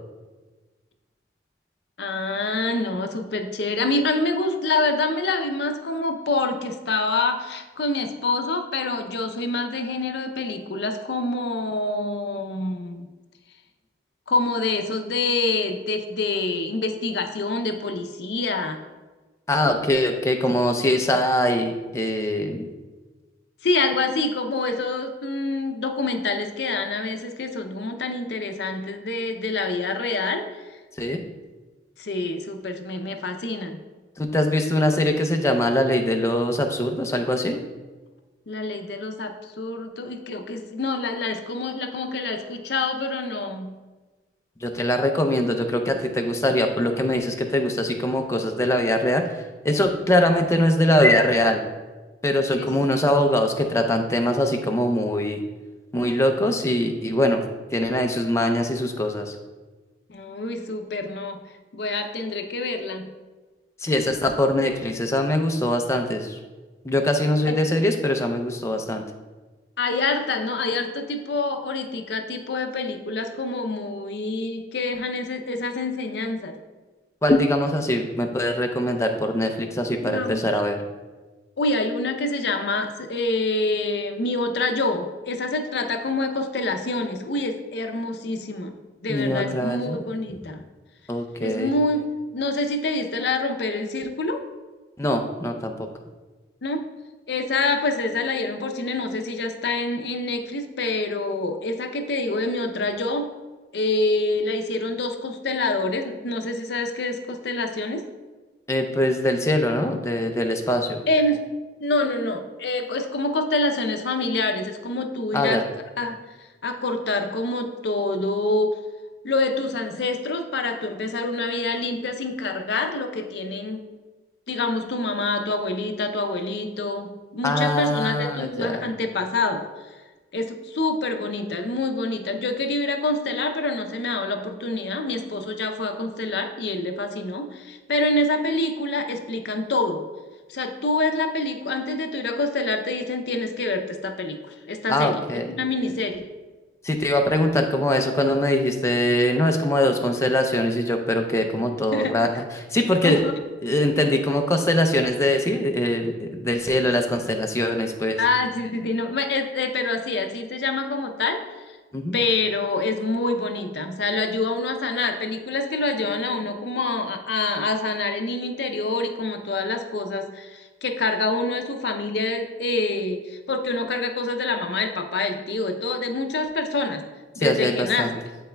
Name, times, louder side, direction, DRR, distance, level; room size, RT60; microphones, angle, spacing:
voice 1, 2.0-13.1 14.3-18.8 21.0-21.1 23.6-30.6 32.0-33.8 38.5-43.7 52.6-52.8 60.1-61.5 61.7-63.1 67.5-67.6 69.8-76.5 80.0-80.6 81.6-88.7 89.0-90.6 91.4-94.4 96.6-96.9 97.3-103.4 103.7-108.1 111.1-111.5 111.8-115.7 116.0-116.2 116.6-118.8 119.2-123.9 124.5-129.6 130.3-140.0 140.5-146.3 151.4-152.3 153.0-153.3 158.2-161.8 162.1-177.0 177.4-178.1, left 2 dB, 65° left, 6 dB, 0.6 m, -26 dB
voice 2, 19.5-22.6 31.0-31.2 34.2-37.6 44.6-49.2 49.6-51.6 52.2-55.4 55.9-57.4 57.7-59.3 63.8-66.4 66.8-69.0 77.2-80.8 89.1-90.0 91.1-91.7 95.0-95.9 108.7-111.0 115.3-115.6 127.4-128.8 144.9-145.5 146.8-153.2 153.6-158.2 161.9-162.2 177.4-178.1, left 1 dB, 15° left, 4 dB, 0.5 m, -22 dB
10.0 x 4.2 x 2.2 m, 1.3 s
head